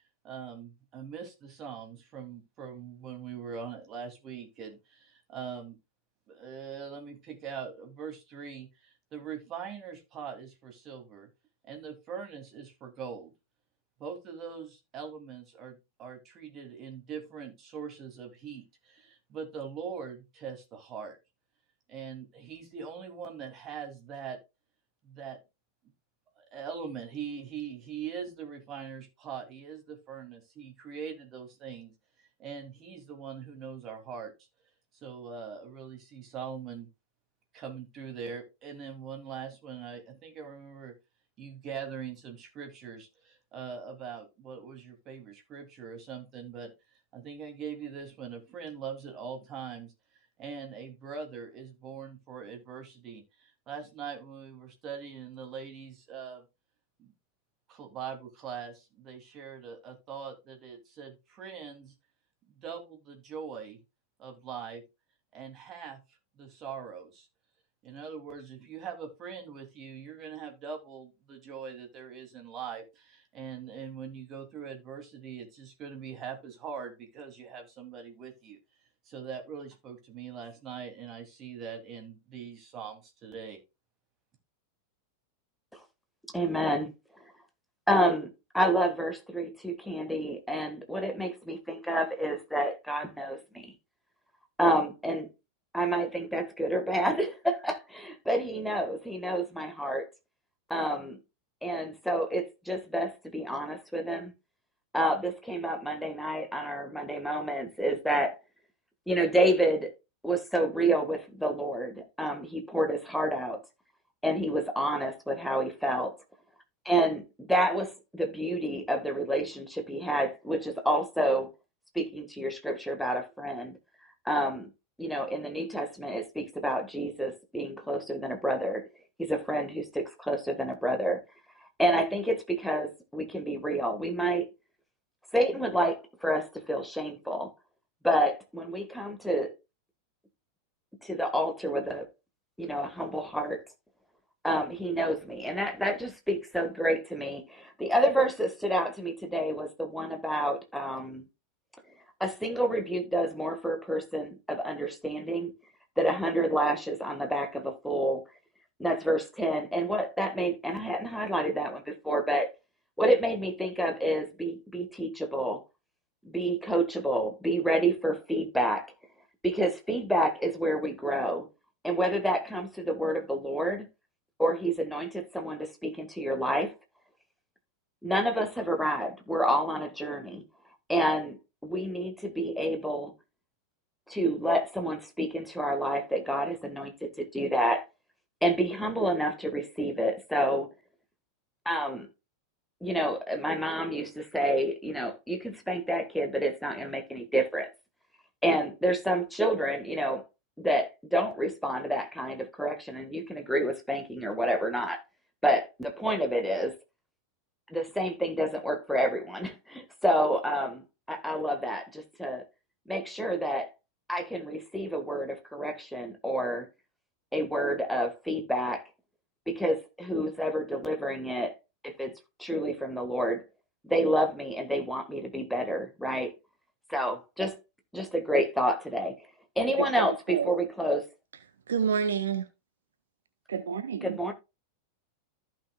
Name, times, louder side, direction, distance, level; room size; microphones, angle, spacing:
voice 1, 0.2-5.8 6.3-11.3 11.7-13.3 14.0-21.2 21.9-24.4 25.0-25.4 26.4-31.9 32.4-34.3 35.0-36.9 37.5-40.9 41.4-46.7 47.1-49.9 50.4-56.4 57.0-57.1 57.7-61.9 62.5-63.8 64.2-64.8 65.3-66.0 66.4-67.3 67.8-78.6 79.1-83.6, right 7 dB, 30° right, 2.7 m, -42 dB
voice 2, 86.3-86.9 87.9-93.7 94.6-95.3 95.7-100.0 100.7-101.2 101.6-104.3 104.9-108.4 109.1-109.9 110.2-113.6 114.2-116.1 116.8-121.5 121.9-123.8 124.2-124.7 125.0-128.9 129.2-131.2 131.8-134.5 135.3-137.5 138.0-139.5 141.0-142.0 142.6-143.6 144.4-151.2 152.2-155.5 156.0-158.2 158.8-162.5 163.0-165.6 166.2-168.9 169.4-171.5 171.8-173.9 174.4-176.7 178.0-180.4 180.9-181.4 181.6-183.1 184.1-187.8 188.4-190.7 191.6-192.1 192.8-197.7 198.4-200.2 200.6-205.0 205.4-206.7 207.7-212.4 212.9-213.7 214.1-216.7 217.3-218.9 219.5-221.5 221.8-222.1 222.4-223.4 223.8-226.3 226.9-227.5 227.9-229.1 229.6-231.1 234.0-234.3, right 1 dB, ahead, 1.5 m, -29 dB
voice 3, 229.8-230.5 231.7-232.5 233.5-234.2, right 7 dB, 65° right, 0.7 m, -29 dB
14.5 x 5.9 x 2.3 m
figure-of-eight pair, 90°, 0 cm